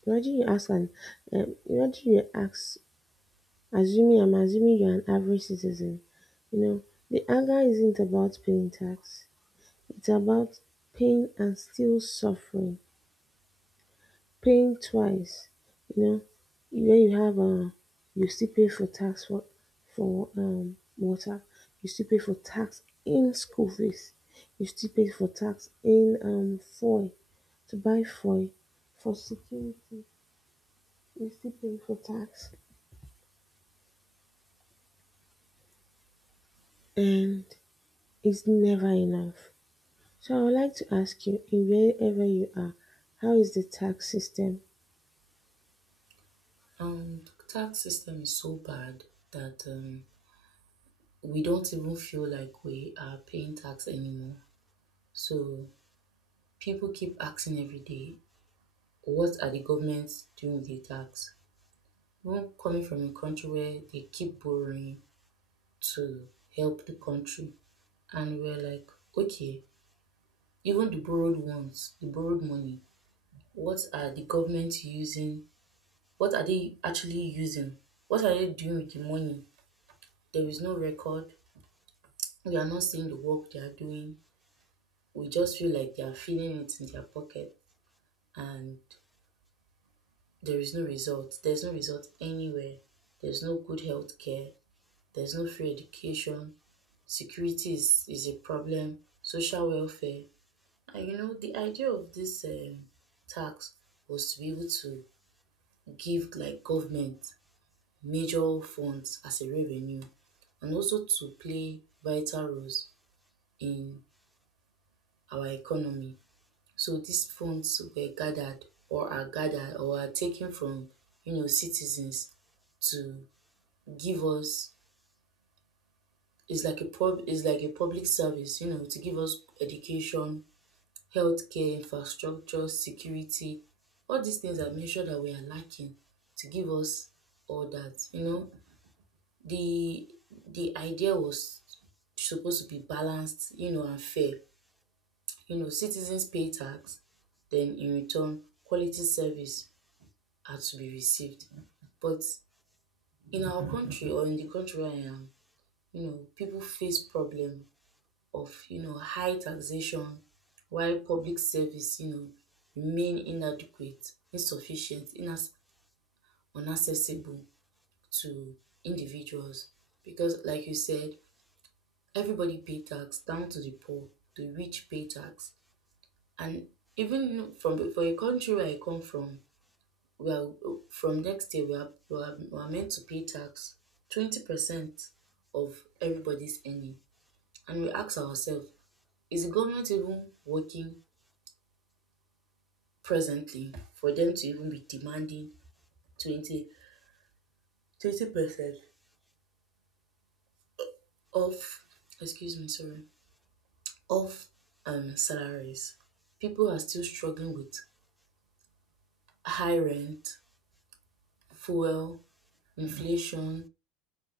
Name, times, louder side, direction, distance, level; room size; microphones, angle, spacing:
voice 1, 0.1-2.8 3.7-6.0 6.5-6.8 7.1-9.2 10.0-10.5 11.0-12.8 14.4-15.4 16.0-16.2 16.7-17.7 18.2-19.4 20.0-21.4 21.8-22.7 23.1-24.1 24.6-25.5 25.8-27.1 27.7-28.5 29.0-30.0 31.2-31.3 31.6-32.5 37.0-37.4 38.2-39.3 40.2-42.7 43.2-44.6, equal, ahead, 0.3 m, -26 dB
voice 2, 46.8-47.2 47.5-49.0 49.3-50.0 51.2-54.4 55.1-55.7 56.6-58.2 59.0-61.3 62.2-65.0 65.8-66.3 66.5-67.5 68.1-68.8 69.1-69.6 70.6-72.8 73.5-75.4 76.2-77.8 78.1-79.4 80.3-81.3 82.2-84.1 85.1-87.5 88.3-88.8 90.4-92.8 93.2-94.5 95.1-96.5 97.1-99.0 99.2-100.3 100.9-102.9 103.3-103.7 104.1-105.0 105.9-107.2 108.0-110.1 110.6-112.9 113.6-114.0 115.3-116.2 116.8-118.6 118.9-120.9 121.3-122.3 122.8-123.2 123.9-124.7 126.5-130.4 131.1-133.6 134.1-135.9 136.4-137.0 137.5-138.5 139.4-141.6 142.2-144.4 145.5-147.0 147.5-148.4 148.7-149.6 150.4-151.6 152.0-152.4 153.2-155.3 155.9-157.6 158.3-160.2 160.7-162.4 162.8-165.5 166.5-167.4 168.1-168.5 168.8-169.7 170.0-171.1 172.1-174.1 174.4-175.5 176.4-176.7 177.0-179.4 180.2-183.7 184.1-185.1 185.5-187.0 187.7-188.7 189.3-191.0 193.0-195.5 196.2-196.9 198.0-198.8 200.8-200.9 201.3-201.8 202.2-203.0 204.1-204.5 204.8-205.9 206.4-207.8 209.4-210.4 211.5-212.2 212.8-213.7, right 5 dB, 75° right, 0.9 m, -33 dB
5.5 x 2.2 x 2.6 m
hypercardioid pair, 75°, 3 cm